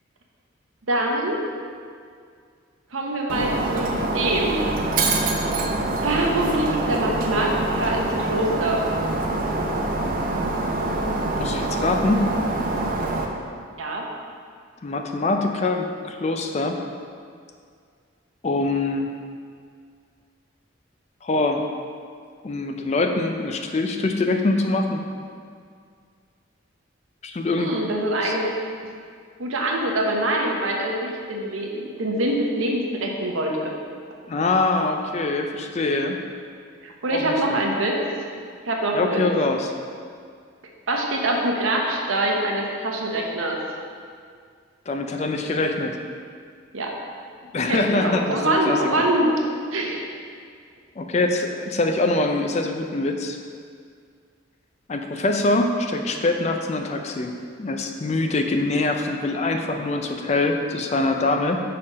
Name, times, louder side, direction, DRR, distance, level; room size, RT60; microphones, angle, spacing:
voice 1, 0.9-1.4 2.9-4.7 6.0-8.8 13.8-14.0 27.5-28.5 29.4-31.7 32.0-33.7 36.8-38.0 38.6-39.2 40.9-43.6 46.7-46.9 47.7-49.4 49.7-50.0, right 1 dB, 85° right, 0 dB, 0.9 m, -24 dB
Shatter, 3.3-13.3, right 2 dB, 45° right, 0.5 m, -25 dB
voice 2, 11.4-12.2 14.8-16.8 18.4-19.1 21.2-21.6 22.4-25.0 27.2-27.7 28.2-28.3 34.3-36.2 37.1-37.6 38.9-39.7 44.9-46.0 47.5-49.0 51.0-53.4 54.9-57.3 57.6-61.6, left 2 dB, 35° left, 4 dB, 0.4 m, -24 dB
5.6 x 4.2 x 5.0 m, 2.2 s
head